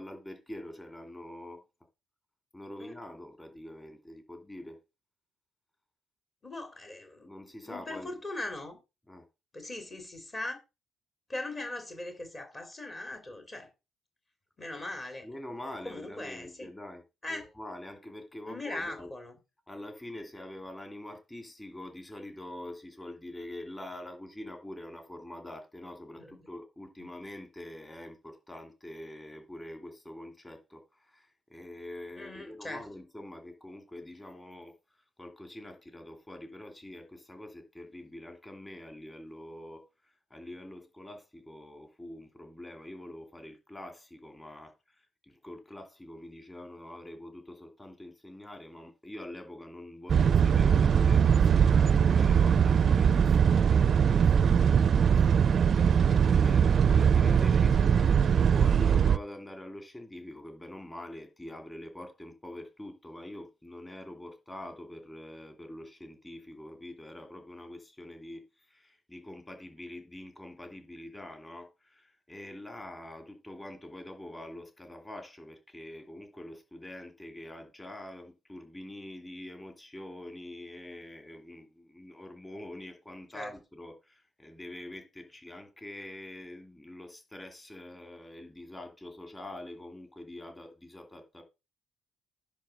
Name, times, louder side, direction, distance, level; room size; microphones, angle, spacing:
voice 1, 0.0-1.6 2.5-4.8 7.2-8.2 9.1-9.2 15.2-19.1 19.7-91.4, left 1 dB, 15° left, 2.8 m, -45 dB
voice 2, 6.4-7.3 7.7-8.8 9.5-10.6 11.3-13.7 14.6-15.3 15.8-16.7 17.2-17.4 18.5-19.3 26.2-26.4 27.0-27.1 32.2-32.8 83.3-83.5, left 2 dB, 30° left, 2.6 m, -40 dB
sound 1, 50.1-59.2, right 7 dB, 50° right, 0.4 m, -22 dB
10.5 x 3.7 x 6.4 m
supercardioid pair, 75°, 0 cm